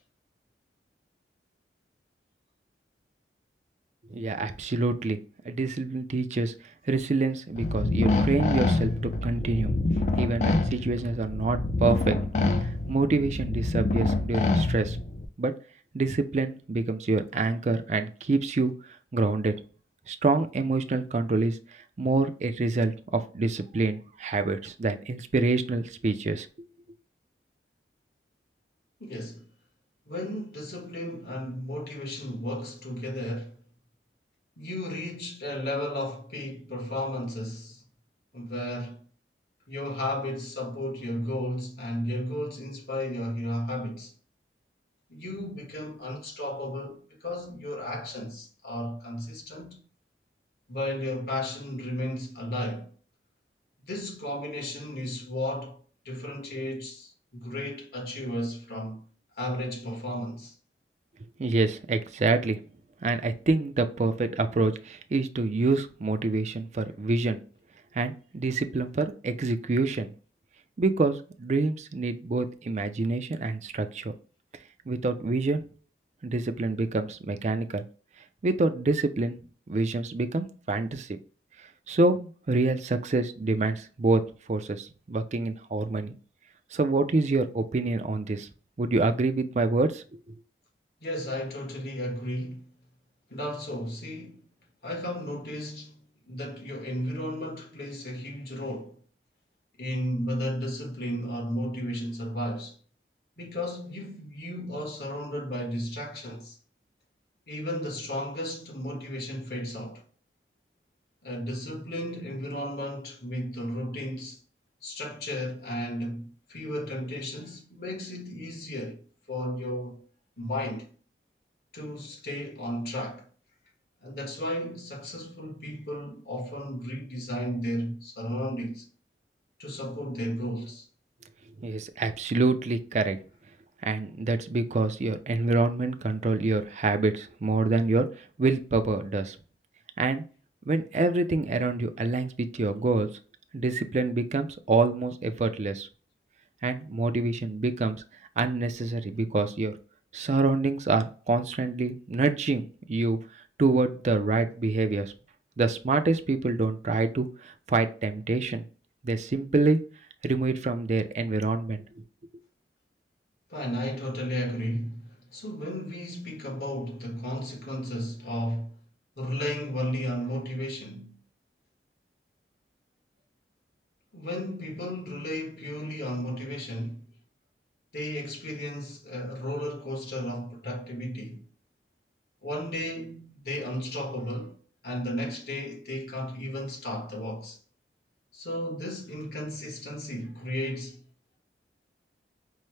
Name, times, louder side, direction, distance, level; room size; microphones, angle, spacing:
voice 1, 4.1-5.2 5.5-6.5 6.9-8.9 9.2-9.7 10.2-12.2 12.6-15.0 15.4-15.5 15.9-18.7 19.1-19.5 20.1-21.6 22.0-26.5 61.4-62.6 63.0-67.4 67.9-70.1 70.8-74.1 74.9-75.6 76.2-77.8 78.4-79.3 79.7-81.2 81.9-84.2 84.5-86.2 86.7-88.5 88.8-90.0 131.6-133.2 133.8-138.1 138.4-139.4 140.0-140.2 140.7-143.1 143.5-145.9 146.6-148.0 148.4-149.7 150.1-153.2 153.6-155.1 155.6-158.6 159.0-159.8 160.2-161.8, right 3 dB, 40° right, 0.4 m, -26 dB
sound 1, 7.5-15.2, left 2 dB, 40° left, 0.4 m, -26 dB
voice 2, 29.0-29.5 30.1-33.6 34.6-37.8 38.3-39.0 39.7-44.1 45.1-49.8 50.7-52.9 53.9-59.0 59.4-60.5 91.0-92.7 93.3-94.4 94.8-96.0 96.3-99.0 99.8-102.8 103.4-106.6 107.5-110.0 111.2-114.4 114.8-119.0 119.3-120.0 120.4-120.9 121.7-123.2 124.0-128.9 129.6-130.9 163.5-168.7 169.2-171.1 174.1-177.0 177.9-181.4 182.4-184.6 184.8-187.6 188.3-191.0, left 1 dB, 60° left, 1.4 m, -34 dB
5.4 x 2.1 x 3.1 m
head